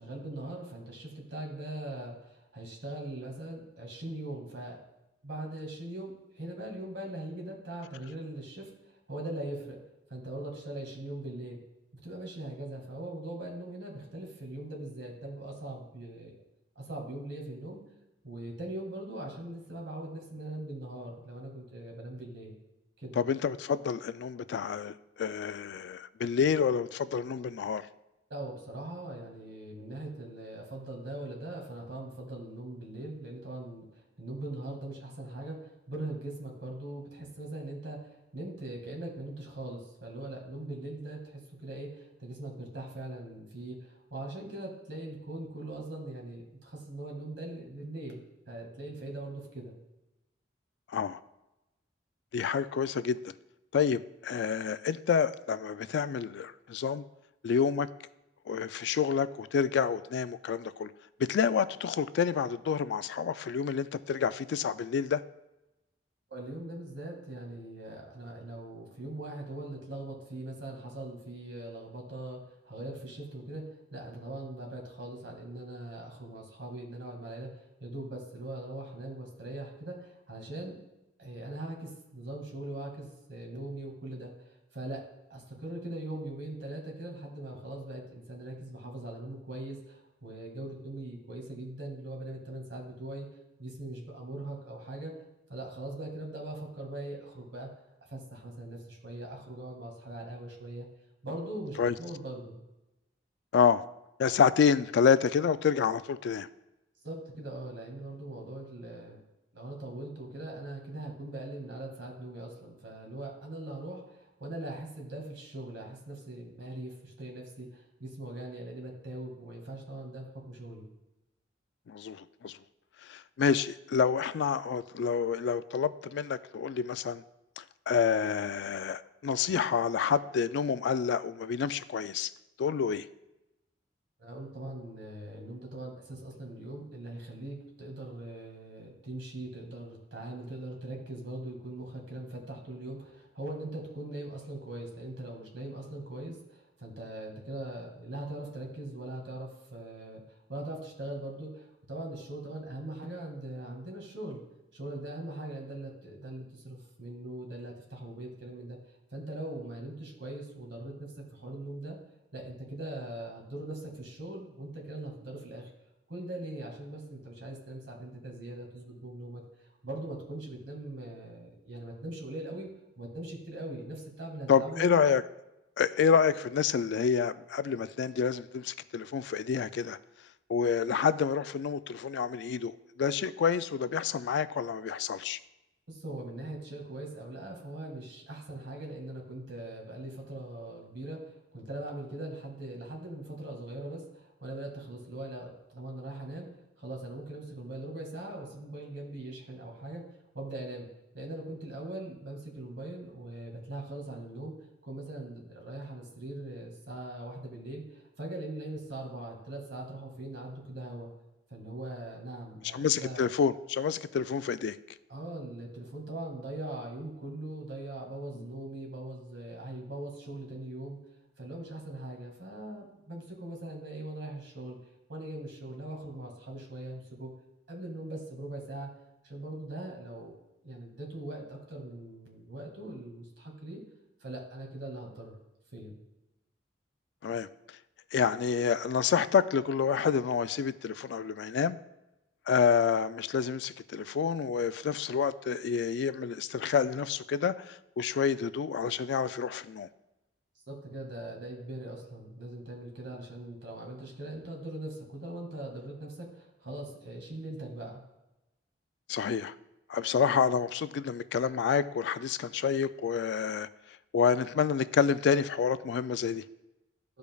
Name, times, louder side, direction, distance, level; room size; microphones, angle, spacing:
voice 1, 0.0-4.8 5.2-8.7 9.1-9.8 10.1-11.6 12.0-16.3 16.8-17.8 18.2-22.6 23.0-23.2 28.3-33.9 34.2-49.8 66.3-80.8 81.2-85.0 85.3-93.3 93.6-95.1 95.5-97.7 98.1-100.9 101.2-102.6 107.0-109.2 109.5-120.9 134.2-150.2 150.5-154.4 154.7-158.8 159.1-162.0 162.3-165.7 166.1-169.4 169.8-172.7 173.0-175.0 185.9-196.5 196.8-200.9 201.1-204.5 204.8-211.1 211.5-213.2 215.1-221.0 221.4-224.8 225.1-227.3 227.7-228.9 229.2-230.3 230.6-233.8 234.2-235.4 235.7-236.0 250.7-258.0, right 1 dB, 85° right, 2.0 m, -41 dB
voice 2, 23.2-27.8 50.9-51.2 52.3-53.2 53.7-57.0 57.4-57.9 58.5-60.9 61.2-65.2 101.8-101.9 103.5-103.9 104.2-106.5 121.9-122.6 123.0-127.2 127.6-132.3 132.6-133.1 174.5-175.2 175.8-180.0 180.5-185.4 212.7-214.8 237.2-237.5 238.1-241.8 242.5-249.9 259.1-259.5 259.9-263.7 264.1-266.4, left 7 dB, 70° left, 0.3 m, -28 dB
13.0 x 5.1 x 2.3 m
head